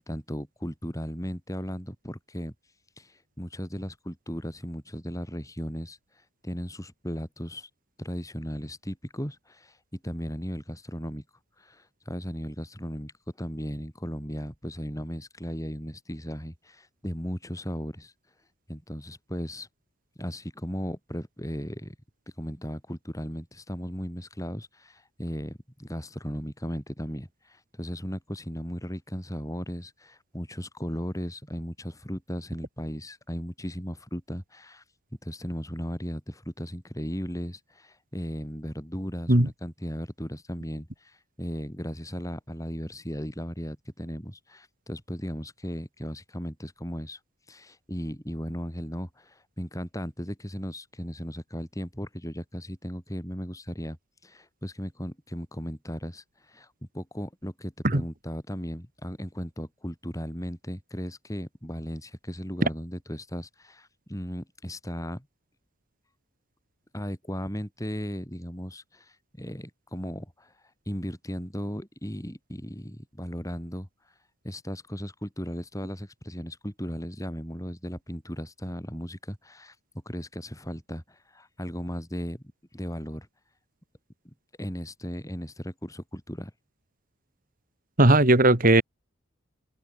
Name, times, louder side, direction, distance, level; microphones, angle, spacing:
voice 1, 0.0-2.5 3.0-6.0 6.4-7.7 8.0-11.2 11.6-13.1 13.4-18.1 18.7-19.7 20.2-22.0 22.4-34.8 35.2-47.2 47.5-54.0 54.2-56.7 56.9-65.3 66.9-70.5 70.9-73.9 74.4-79.7 80.1-82.4 82.7-83.3 84.6-86.5, equal, 15° left, 5.7 m, -36 dB
voice 2, 88.0-88.8, right 1 dB, 40° right, 2.5 m, -18 dB
head